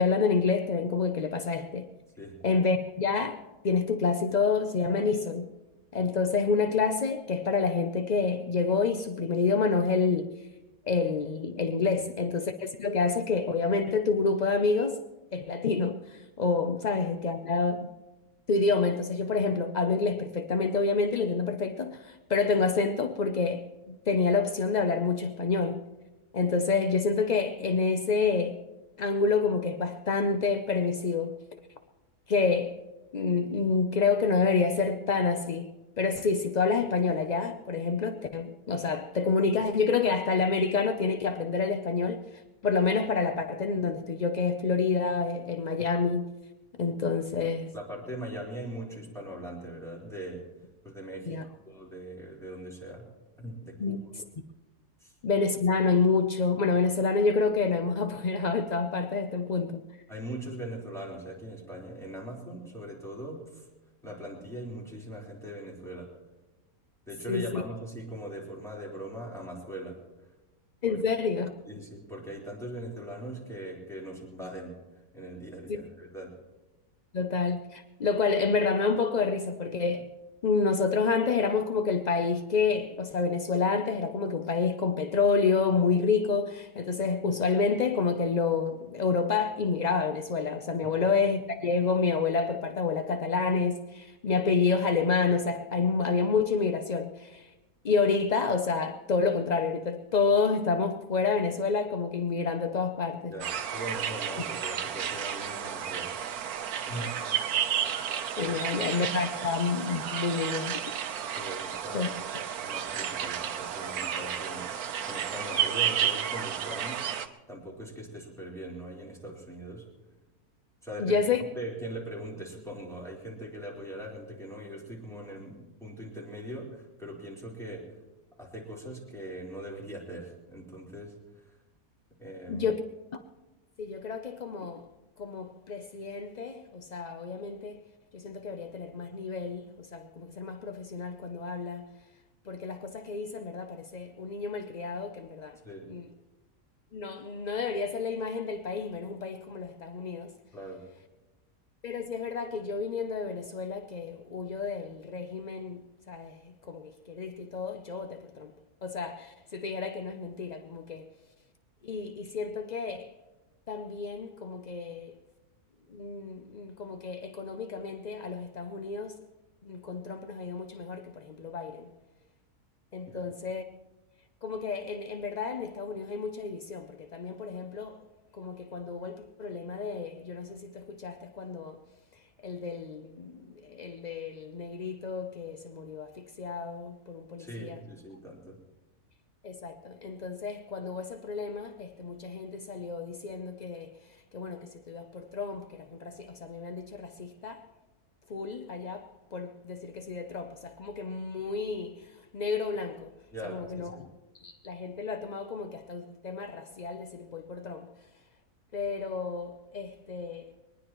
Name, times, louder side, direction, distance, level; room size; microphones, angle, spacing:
voice 1, 0.0-1.9 2.4-3.3 3.6-5.5 5.9-10.3 10.9-15.0 15.3-17.9 18.5-25.8 26.3-28.6 29.0-31.4 32.3-32.8 33.1-35.7 36.0-42.2 42.6-46.3 46.8-47.7 51.3-51.4 53.8-54.0 55.2-59.8 67.3-67.6 70.8-71.5 75.7-75.8 77.1-80.1 80.4-97.5 97.8-103.3 108.4-110.8 111.9-112.1 112.3-112.4 121.0-121.4 132.5-132.8 133.8-134.8 135.2-137.8 138.1-141.9 142.5-145.6 145.9-146.1 146.9-150.3 151.8-155.8 156.1-156.3 156.7-158.5 158.8-161.0 161.8-163.1 163.7-165.1 165.9-169.2 169.6-171.9 172.9-173.6 174.4-178.0 178.4-181.8 182.4-183.3 183.6-187.8 189.4-193.9 194.3-197.6 198.3-199.0 199.3-201.9 202.3-203.1 203.5-203.9 204.4-207.9 208.7-210.5, left 5 dB, 60° left, 0.4 m, -28 dB
voice 2, 47.7-50.5 50.8-53.0 53.4-54.0 55.0-55.1 60.1-63.6 64.0-66.1 67.1-70.0 70.9-71.0 71.7-74.8 75.1-76.3 90.8-91.0 103.3-106.4 106.9-107.2 111.4-112.2 112.6-117.0 117.5-119.8 120.8-121.2 121.5-127.8 128.4-131.1 132.2-132.7 145.6-145.8 150.5-150.8 173.1-173.3 187.4-188.6 203.3-204.0, right 1 dB, ahead, 3.9 m, -40 dB
sound 1, 103.4-117.3, right 9 dB, 75° right, 1.3 m, -32 dB
22.0 x 19.5 x 3.0 m
omnidirectional pair, 1.6 m